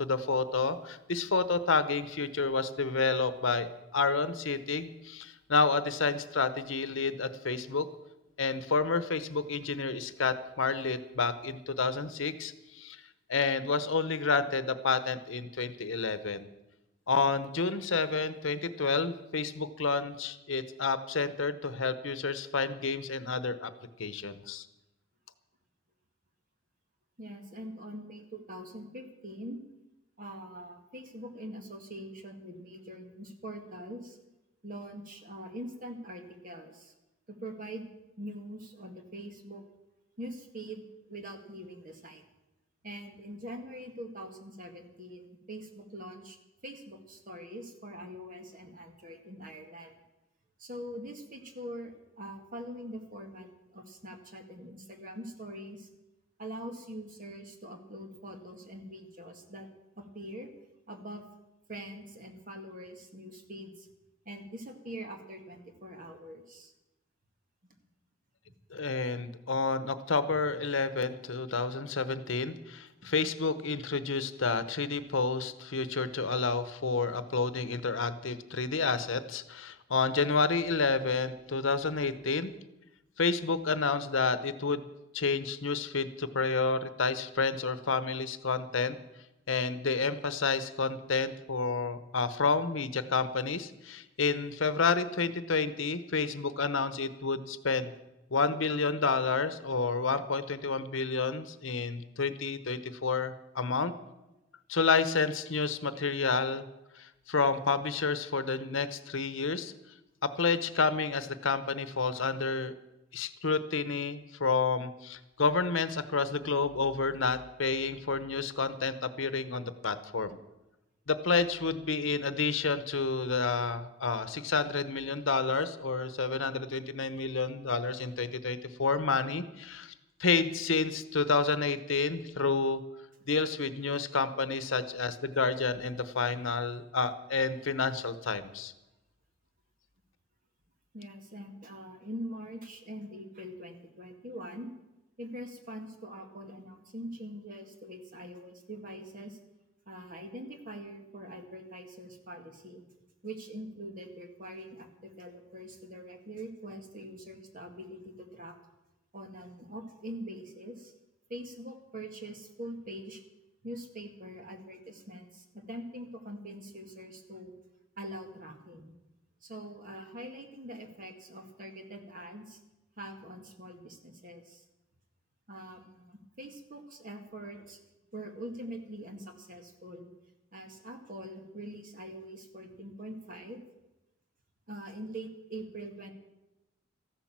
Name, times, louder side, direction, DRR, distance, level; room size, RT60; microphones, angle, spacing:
voice 1, 0.0-7.9 8.4-13.0 13.3-16.5 17.1-23.7 24.0-24.7 68.7-82.5 83.2-84.8 85.1-89.0 89.5-97.9 98.3-103.9 104.7-106.6 107.0-109.7 110.2-112.7 113.1-120.4 121.1-129.9 130.2-132.8 133.3-138.7, left 4 dB, 75° left, 13 dB, 0.9 m, -30 dB
voice 2, 27.2-29.6 30.2-34.2 34.6-36.9 37.3-37.9 38.2-39.6 40.2-42.2 42.8-46.4 46.6-49.9 50.6-55.9 56.4-59.7 60.0-60.5 60.9-61.2 61.7-63.9 64.3-66.7 68.5-68.6 140.9-144.7 145.2-149.4 149.9-152.8 153.2-158.5 159.1-160.9 161.3-163.2 163.6-167.5 168.0-168.9 169.4-172.6 173.0-174.6 175.5-177.8 178.1-180.1 180.5-183.6 184.7-186.1, equal, 40° right, 5 dB, 2.0 m, -43 dB
14.0 x 11.5 x 7.4 m, 0.96 s
head